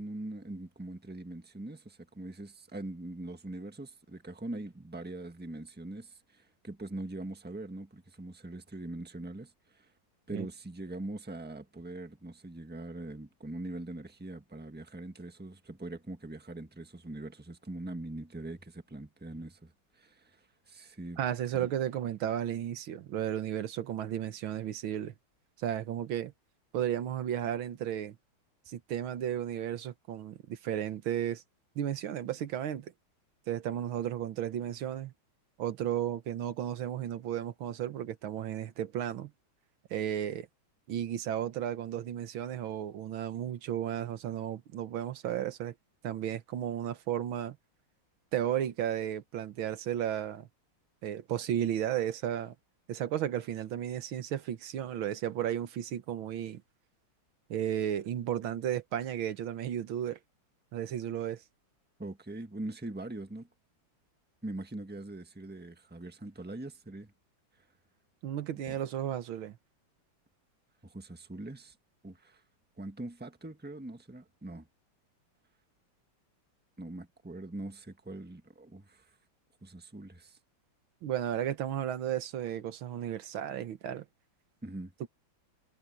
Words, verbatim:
un- en- como entre dimensiones, o sea, como dices, en los universos de cajón hay varias dimensiones que pues no llegamos a ver, ¿no? Porque somos seres tridimensionales, pero Sí. si llegamos a poder, no sé, llegar eh, con un nivel de energía para viajar entre esos, se podría como que viajar entre esos universos, es como una mini teoría que se plantea en eso. Sí, Ah, sí, eso es lo que te comentaba al inicio, lo del universo con más dimensiones visibles. O sea, es como que podríamos viajar entre sistemas de universos con diferentes dimensiones, básicamente. Entonces estamos nosotros con tres dimensiones, otro que no conocemos y no podemos conocer porque estamos en este plano, eh, y quizá otra con dos dimensiones o una mucho más, o sea, no, no podemos saber. Eso es- también es como una forma teórica de plantearse la eh, posibilidad de esa, de esa cosa que al final también es ciencia ficción. Lo decía por ahí un físico muy eh, importante de España, que de hecho también es youtuber. No sé si tú lo ves. ok, bueno, sí hay varios, ¿no? Me imagino que has de decir de Javier Santolaya, sería Uno que tiene los ojos azules. ojos azules. Uf. Quantum Factor, creo, ¿no será? No, no me acuerdo, no sé cuál. Uf, ojos azules. Bueno, ahora que estamos hablando de eso, de cosas universales y tal. Ujú.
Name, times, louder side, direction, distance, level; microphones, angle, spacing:
voice 1, 0.0-9.9 10.3-21.2 62.0-63.5 64.4-67.1 68.7-68.8 70.8-71.8 72.0-72.4 72.8-74.7 76.8-79.1 79.6-80.4 84.6-84.9, right 2 dB, 5° right, 1.3 m, -42 dB
voice 2, 21.2-25.1 25.6-26.3 26.7-28.2 28.7-31.4 31.8-32.9 33.5-35.1 35.6-39.3 39.9-40.5 40.9-45.7 46.0-47.6 48.3-50.5 51.0-52.6 52.9-56.6 57.5-60.2 60.7-61.4 68.2-69.6 81.0-84.1, right 10 dB, 85° right, 1.9 m, -34 dB
omnidirectional pair, 2.2 m